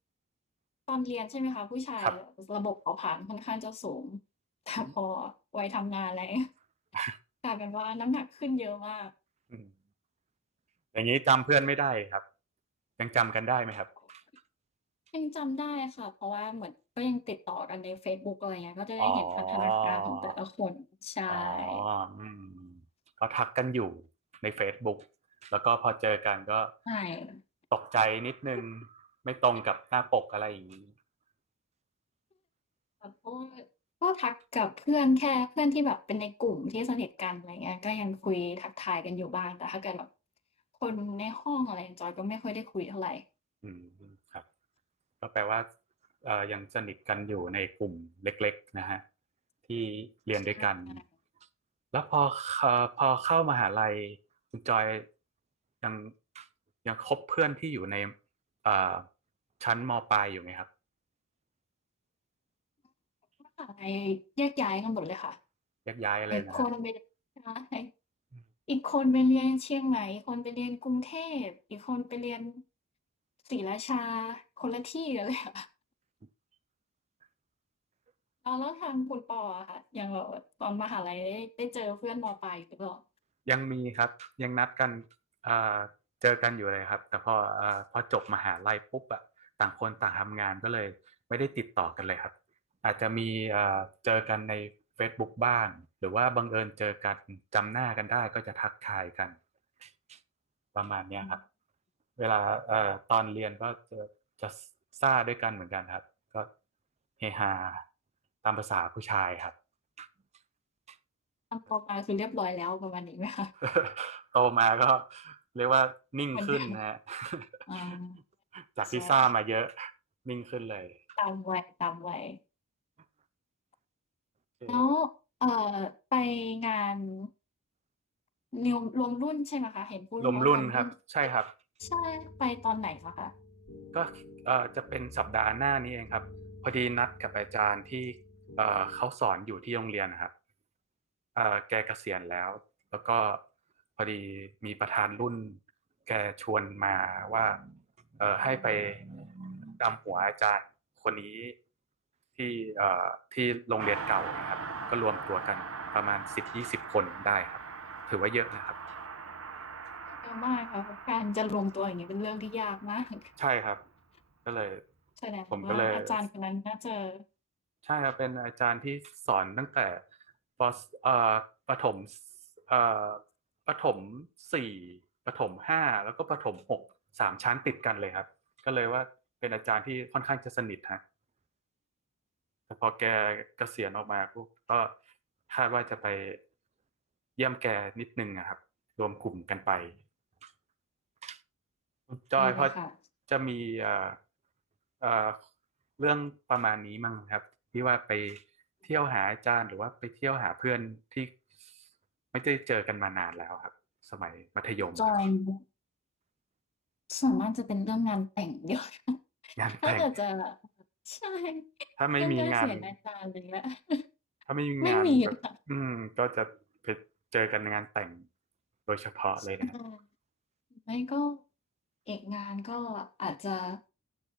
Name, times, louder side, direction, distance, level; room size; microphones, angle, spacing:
voice 1, 0.9-4.2 4.7-6.5 7.4-9.1 15.1-21.9 26.9-27.4 33.0-33.7 34.0-40.1 40.8-43.2 50.6-50.7 63.6-65.4 66.3-67.0 67.4-67.9 68.7-72.6 73.5-75.7 78.4-83.0 101.2-101.4 111.5-113.5 116.3-116.8 117.7-118.2 118.9-119.2 121.2-122.4 124.7-125.1 125.4-127.3 128.5-130.9 131.9-133.3 160.2-163.2 165.2-167.2 192.4-192.9 205.0-205.6 207.1-209.5 209.8-210.6 211.1-211.6 212.2-214.1 214.8-215.6 219.6-220.0 220.9-221.4 222.1-223.8, left 4 dB, 30° left, 0.4 m, -32 dB
voice 2, 10.9-12.2 13.0-14.2 19.0-20.4 21.3-22.8 23.2-24.0 24.4-25.0 25.4-26.7 27.7-28.8 29.3-30.9 43.6-43.9 44.3-44.4 45.3-45.7 46.2-49.0 49.7-51.0 51.9-54.2 54.5-55.0 55.8-56.4 56.9-58.1 58.6-59.0 59.6-60.7 65.9-66.6 83.5-85.0 85.4-85.9 86.2-89.2 89.6-90.9 91.3-92.3 92.8-94.7 95.0-95.7 96.0-99.3 99.8-99.9 100.8-101.4 102.2-104.1 104.4-104.5 105.0-106.0 106.3-106.5 107.2-107.8 108.4-109.5 110.0-110.1 113.6-117.5 117.7-118.0 118.5-119.9 120.3-120.9 124.6-124.9 130.2-131.5 133.9-136.2 136.6-138.2 138.6-140.3 141.4-142.6 142.9-143.4 144.0-145.6 146.1-147.8 148.2-150.6 151.0-151.5 152.4-154.6 154.9-155.6 155.9-157.6 158.1-158.8 163.4-163.8 164.5-164.8 165.5-166.2 167.9-169.0 169.3-170.0 170.6-172.1 172.7-173.2 173.7-174.3 174.5-175.0 175.3-176.8 177.2-178.2 178.7-179.1 179.4-181.0 182.8-184.9 185.5-186.4 187.4-188.6 189.0-189.9 191.2-191.4 192.1-192.8 193.3-194.2 195.0-195.4 196.0-197.4 197.7-198.4 198.9-201.3 202.3-203.7 204.1-205.0 209.6-210.0 212.0-212.8 214.5-215.2 215.7-216.5 216.8-217.0 217.3-218.2 218.9-219.6, right 6 dB, 30° right, 0.5 m, -30 dB
sound 1, 131.8-139.0, left 2 dB, 85° left, 4.4 m, -49 dB
Car passing by, 153.8-163.7 164.0-164.1, right 5 dB, 65° right, 1.1 m, -41 dB
15.0 x 8.4 x 3.1 m
head